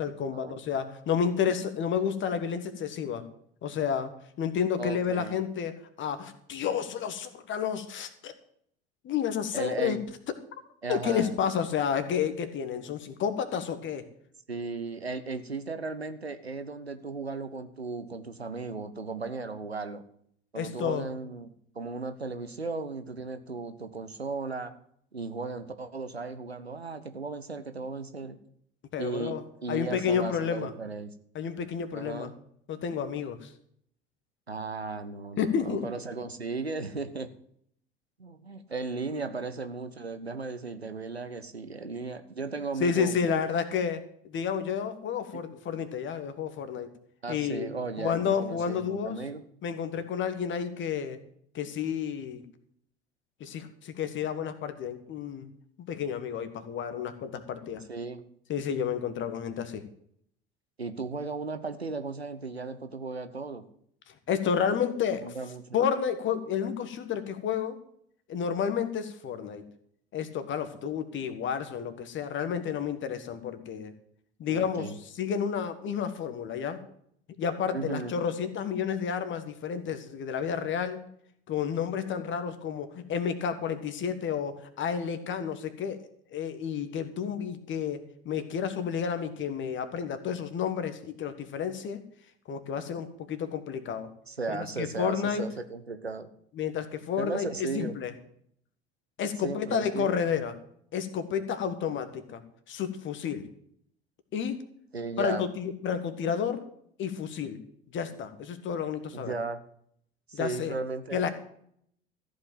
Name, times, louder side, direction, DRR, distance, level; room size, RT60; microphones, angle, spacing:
voice 1, 0.0-3.2 3.6-4.1 4.4-8.3 9.0-10.0 10.9-14.0 20.6-21.1 28.9-29.4 29.7-30.7 31.4-32.3 32.7-33.5 35.4-35.9 42.8-46.9 47.3-47.7 48.0-49.2 49.6-51.2 51.5-52.5 53.4-55.5 55.8-57.8 58.5-59.8 64.3-65.3 65.7-67.8 68.3-69.6 70.1-73.9 74.4-76.8 77.4-81.0 81.5-86.1 86.3-88.0 88.3-92.0 92.5-94.1 94.5-95.4 96.6-98.1 99.2-100.5 100.9-102.4 102.7-103.5 104.3-104.6 105.2-106.7 107.0-107.6 107.9-109.3 110.3-110.7 111.1-111.3, left 7 dB, 40° left, 10 dB, 1.7 m, -31 dB
voice 2, 4.8-5.4 9.5-10.0 10.8-11.3 14.5-20.0 20.5-24.7 25.1-28.4 29.0-31.1 31.9-32.3 34.5-37.3 38.2-43.4 47.2-49.5 57.9-58.2 60.8-63.6 65.2-65.8 74.4-74.9 77.7-78.1 94.3-96.3 97.2-97.9 99.4-100.1 104.9-105.5 109.1-109.6 110.3-111.3, right 4 dB, 90° right, 10 dB, 0.8 m, -36 dB
14.5 x 5.4 x 9.1 m, 0.68 s
figure-of-eight pair, 65°, 30 cm